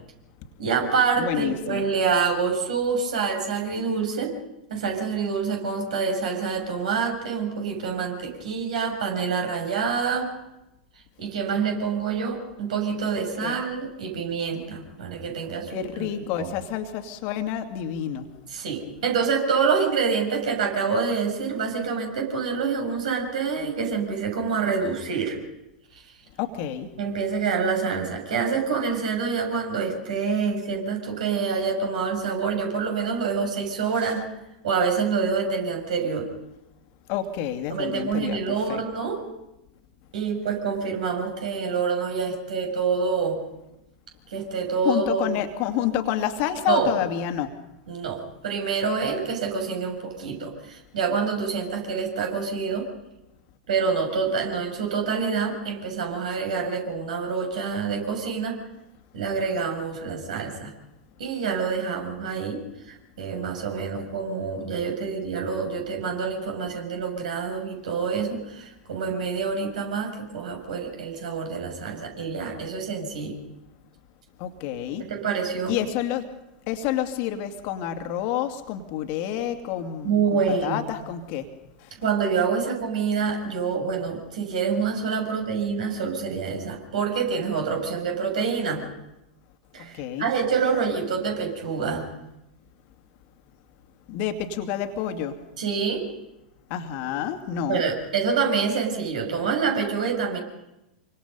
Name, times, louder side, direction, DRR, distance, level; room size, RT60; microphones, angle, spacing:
voice 1, 0.6-4.3 4.7-10.3 11.2-16.1 16.4-16.5 18.5-25.4 27.0-34.2 34.6-36.3 37.7-39.2 40.1-43.4 44.3-45.3 46.7-46.9 47.9-52.8 53.7-58.6 59.1-60.7 61.2-62.6 62.9-73.4 75.1-75.8 80.0-80.8 82.0-88.8 89.7-92.1 95.6-96.1 97.7-100.4, right 5 dB, 60° right, 2 dB, 7.1 m, -26 dB
voice 2, 1.2-1.9 13.4-13.6 15.7-18.3 26.4-26.9 34.0-34.1 37.1-38.8 44.8-47.5 74.4-75.0 75.7-76.2 76.7-81.5 89.8-90.3 94.1-95.4 96.7-97.8, left 10 dB, 40° left, 6 dB, 2.5 m, -29 dB
27.5 x 25.0 x 5.5 m, 0.91 s
figure-of-eight pair, 95°, 5 cm